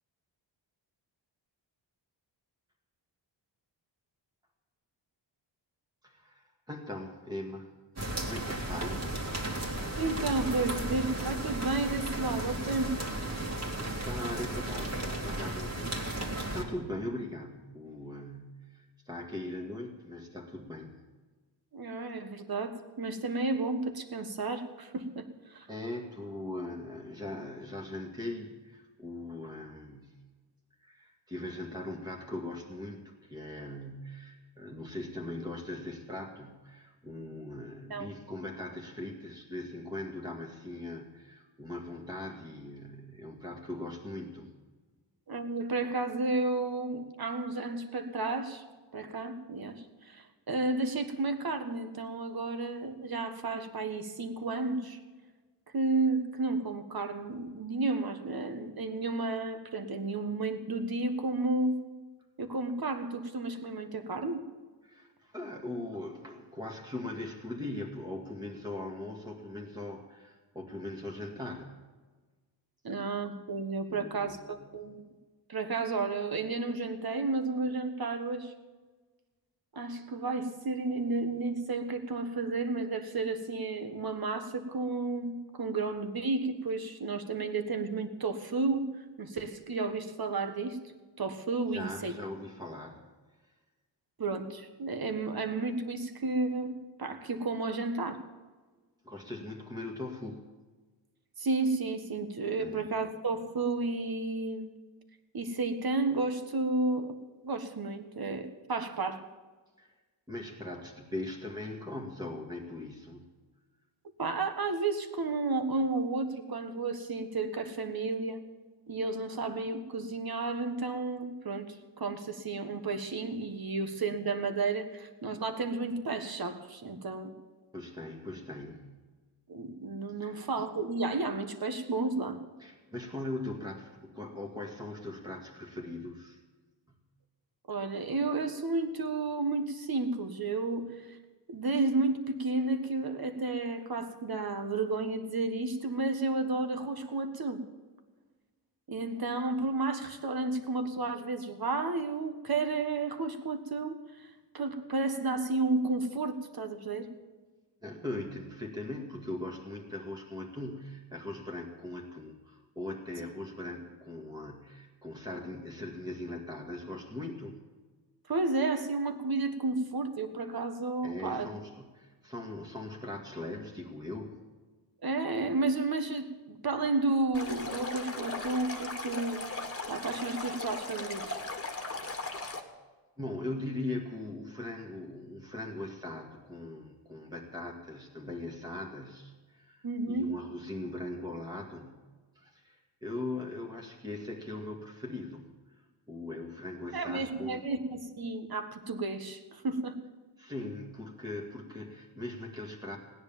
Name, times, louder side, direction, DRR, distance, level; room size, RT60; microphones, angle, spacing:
voice 1, 6.0-7.7 8.2-9.0 14.1-21.1 25.7-30.2 30.8-44.5 64.8-71.8 73.9-74.8 91.7-93.1 99.0-100.4 102.6-102.9 109.8-109.9 110.3-113.3 127.7-128.9 130.2-130.4 132.6-136.4 136.9-137.0 157.8-167.6 171.0-174.4 183.2-192.0 192.4-195.5 196.1-197.6 200.4-203.0, left 1 dB, 10° right, 1 dB, 2.1 m, -40 dB
sound 1, 8.0-16.6, right 1 dB, 35° right, 2.8 m, -35 dB
voice 2, 10.0-13.0 21.7-25.7 37.9-38.1 45.3-48.6 48.9-55.0 55.7-61.8 62.4-64.4 72.8-75.0 75.5-78.5 79.7-88.9 89.2-90.8 91.2-92.1 94.2-98.2 101.4-104.7 105.3-107.2 107.4-109.2 114.2-118.4 118.9-127.3 129.5-132.4 137.7-141.2 141.5-147.6 148.9-157.1 168.3-171.5 175.0-179.4 179.9-181.4 189.8-190.4 196.9-200.0, right 3 dB, 50° right, 8 dB, 1.5 m, -32 dB
Stream, 177.3-182.6, left 2 dB, 30° left, 1.7 m, -38 dB
17.0 x 10.0 x 7.3 m, 1.3 s
wide cardioid pair, 90°, 46 cm